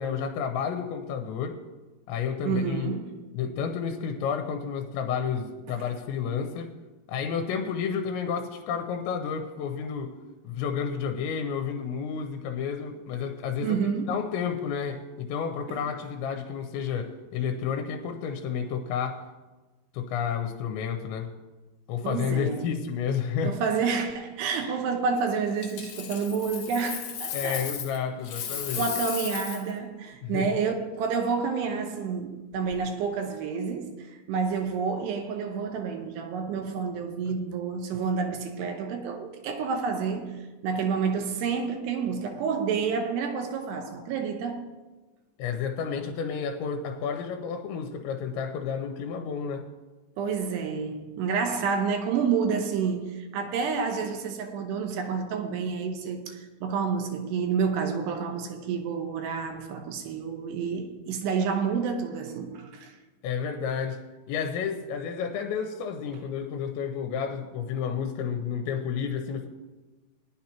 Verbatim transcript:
eu já trabalho no computador, aí eu também, uhum. tanto no escritório quanto nos meus trabalhos, trabalhos freelancer. Aí meu tempo livre eu também gosto de ficar no computador, ouvindo, jogando videogame, ouvindo música mesmo, mas eu, às vezes uhum. eu tenho que dar um tempo, né? Então procurar uma atividade que não seja eletrônica é importante também, tocar, tocar o instrumento, né? Ou fazer um exercício mesmo. Ou fazer, ou fazer, pode fazer um exercício escutando música. É, exato, exatamente. Uma caminhada, né? Eu, quando eu vou caminhar, assim, também nas poucas vezes, mas eu vou, e aí quando eu vou também, já boto meu fone de ouvido, vou, se eu vou andar de bicicleta, o que, o que é que eu vou fazer? Naquele momento eu sempre tenho música. Acordei, é a primeira coisa que eu faço, acredita? É, exatamente, eu também acordo, acordo e já coloco música para tentar acordar num clima bom, né? Pois é, engraçado, né? Como muda assim. Até às vezes você se acordou, não se acorda tão bem, aí você colocar uma música aqui. No meu caso, vou colocar uma música aqui, vou orar, vou falar com o Senhor. E isso daí já muda tudo, assim. É verdade. E às vezes, às vezes eu até danço sozinho, quando eu, quando eu tô empolgado, ouvindo uma música num, num tempo livre, assim,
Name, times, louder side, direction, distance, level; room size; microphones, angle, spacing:
voice 1, 0.0-1.6 2.1-2.9 3.3-6.7 7.1-10.2 10.4-13.8 14.1-19.2 19.9-21.3 21.9-23.6 27.3-28.9 30.2-30.5 37.3-37.4 45.4-49.7 63.2-64.0 64.3-69.5, left 7 dB, 90° left, 3.0 m, -31 dB
voice 2, 2.4-3.1 13.6-14.2 15.7-15.8 22.0-22.7 23.4-27.7 28.5-44.6 50.2-63.0, right 5 dB, 80° right, 2.9 m, -29 dB
Coin (dropping), 25.6-28.0 28.2-29.7 32.5-32.7, left 8 dB, 60° left, 1.9 m, -35 dB
18.0 x 10.5 x 2.9 m
omnidirectional pair, 5.1 m